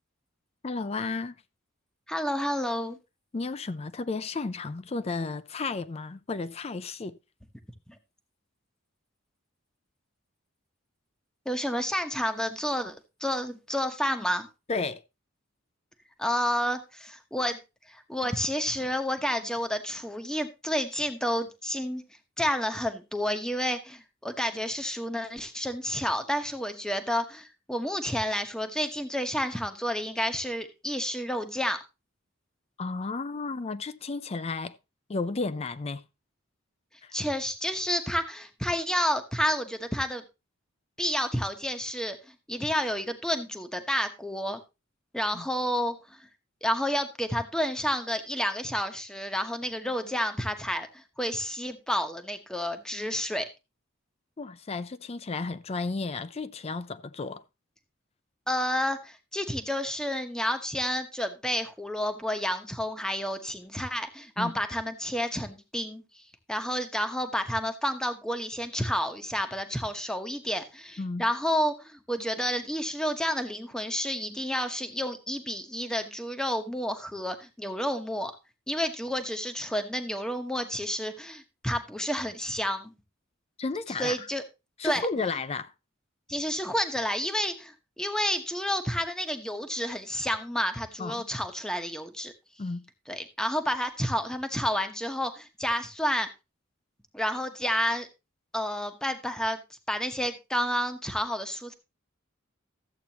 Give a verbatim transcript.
Hello 啊，h e l l o h e l l o 你有什么特别擅长做的菜吗？或者菜系？有什么擅长的做做做饭吗？对，呃，我我其实我感觉我的厨艺最近都精占了很多，因为我感觉是熟能生巧。但是我觉得我目前来说，最近最擅长做的应该是意式肉酱。哦，这听起来有点难呢。确实，就是它，它要它，我觉得它的必要条件是一定要有一个炖煮的大锅，然后，然后要给它炖上个一两个小时，然后那个肉酱它才会吸饱了那个汁水。哇塞，这听起来很专业啊！具体要怎么做？呃，具体就是你要先准备胡萝卜、洋葱还有芹菜，然后嗯，把它们切成丁，然后然后把它们放到锅里先炒一下，把它炒熟一点。嗯，然后我觉得意式肉酱的灵魂是一定要是用一比一的猪肉末和牛肉末，因为如果只是纯的牛肉末，其实它不是很香，真的假的？所以就对。是混着来的。其实是混着来，因为因为猪肉它的那个油脂很香嘛，它猪肉哦，炒出来的油脂，嗯，对，然后把它炒，他们炒完之后加蒜，然后加呃把把它把那些刚刚炒好的蔬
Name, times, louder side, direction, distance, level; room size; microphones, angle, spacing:
voice 1, 0.6-1.4 3.3-7.2 14.7-15.0 32.8-34.7 35.1-36.0 37.0-37.2 45.3-45.5 54.4-57.4 64.4-64.6 71.0-71.3 83.6-84.3 84.8-85.7 91.0-91.3 92.6-92.9, left 3 dB, 30° left, 0.4 m, -33 dB
voice 2, 2.1-3.0 11.4-14.5 16.2-17.6 17.9-22.0 22.4-31.8 37.1-40.2 41.0-44.6 45.1-46.3 46.6-53.5 58.5-78.3 78.7-82.9 84.0-84.4 84.8-85.1 86.3-92.3 93.1-96.3 97.1-98.1 98.5-101.7, equal, 5° left, 1.0 m, -30 dB
13.5 x 8.2 x 2.9 m
head